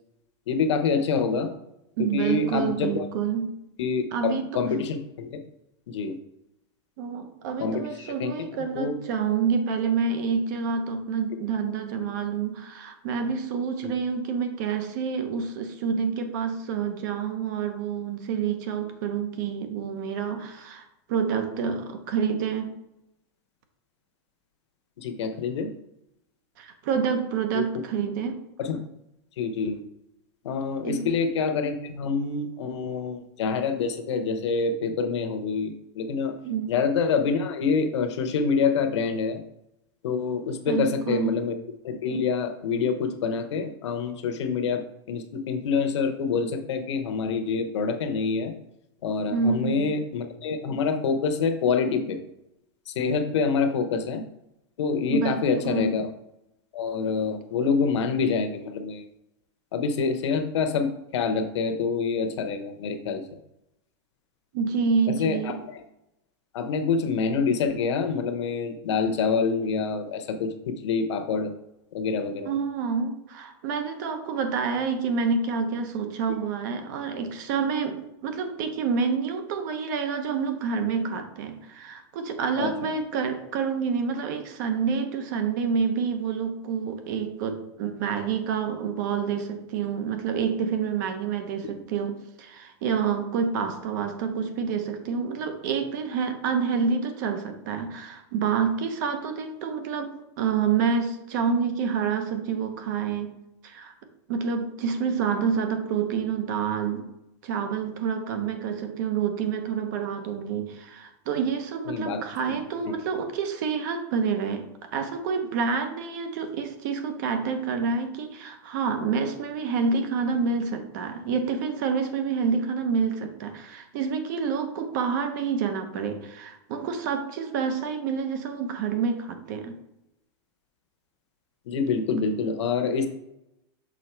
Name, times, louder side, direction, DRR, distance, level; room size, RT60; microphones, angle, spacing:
voice 1, 0.5-1.5 2.0-3.1 3.8-5.4 5.9-6.1 7.6-9.0 13.8-13.9 25.0-25.7 27.5-27.7 28.6-28.8 29.4-29.8 30.4-36.3 36.7-39.4 40.0-41.5 41.8-48.5 49.0-52.2 52.9-54.2 54.8-56.1 56.7-59.1 59.7-63.2 65.1-65.8 66.5-71.5 71.9-72.5 82.6-82.9 91.7-91.8 111.9-112.2 112.5-112.6 112.8-112.9 131.7-133.1, left 5 dB, 85° left, 8 dB, 1.0 m, -26 dB
voice 2, 2.0-3.6 4.1-4.6 7.0-22.7 26.6-28.4 30.8-31.2 36.4-36.7 40.7-41.4 49.3-49.9 55.1-56.0 64.5-65.6 72.4-103.3 103.6-103.9 104.3-107.1 107.4-114.6 114.9-129.7, right 6 dB, 45° right, 7 dB, 0.8 m, -28 dB
6.3 x 3.8 x 4.5 m, 0.86 s
supercardioid pair, 180°, 14 cm